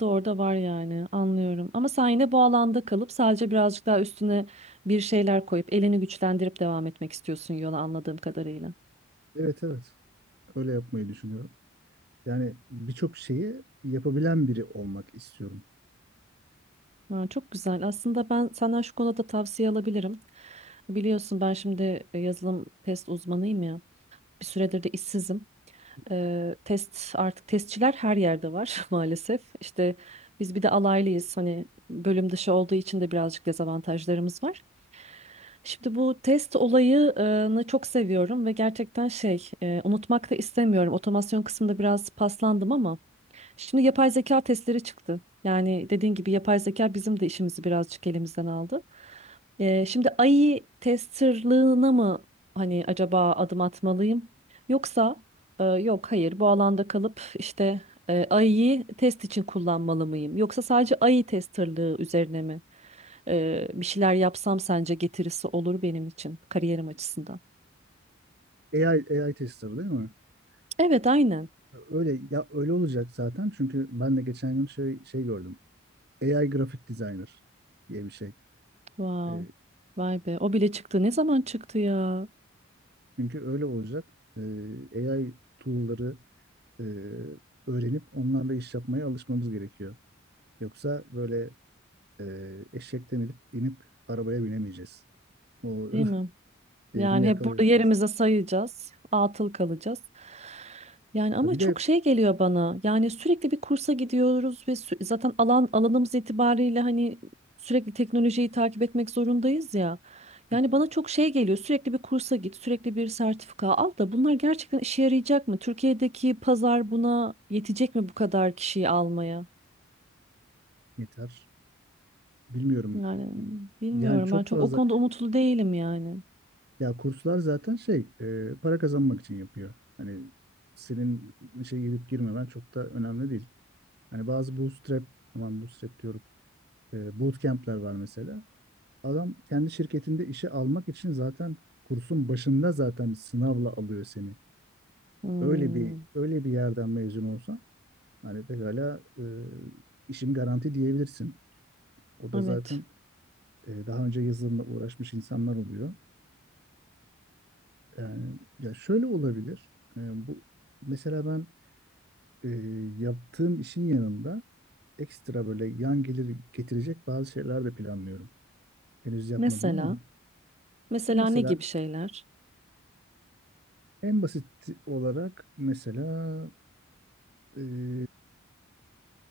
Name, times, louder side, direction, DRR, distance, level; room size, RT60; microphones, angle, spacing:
voice 1, 0.0-8.7 17.1-23.8 24.4-25.4 25.8-34.6 34.9-43.0 43.3-52.2 52.6-54.3 54.7-55.2 55.6-62.6 63.0-67.4 70.8-71.5 79.0-79.5 80.0-82.3 95.9-96.3 97.0-98.7 99.1-107.2 107.6-119.5 122.9-126.2 145.2-146.0 152.3-152.6 169.4-170.0 170.9-172.2, right 1 dB, 30° right, 7.9 m, -26 dB
voice 2, 9.3-9.9 10.5-11.5 12.3-15.6 68.7-70.1 71.7-75.6 76.2-77.4 77.9-78.3 79.3-79.5 83.2-84.0 84.4-86.2 86.8-87.4 87.7-90.0 90.6-91.5 92.2-93.8 94.1-95.0 95.6-96.1 96.9-97.6 101.4-101.8 121.0-121.4 122.5-123.0 123.3-123.6 123.9-124.8 126.8-130.3 130.8-133.5 134.1-135.1 135.3-136.2 136.9-138.4 139.0-141.6 141.9-144.3 145.4-147.6 148.2-149.8 150.1-151.4 152.2-152.8 153.7-156.0 157.9-159.7 160.0-160.4 160.8-161.5 162.4-164.4 165.0-168.3 169.0-170.0 171.1-171.6 174.0-176.5 177.5-178.1, right 1 dB, 50° right, 4.7 m, -30 dB
open air
head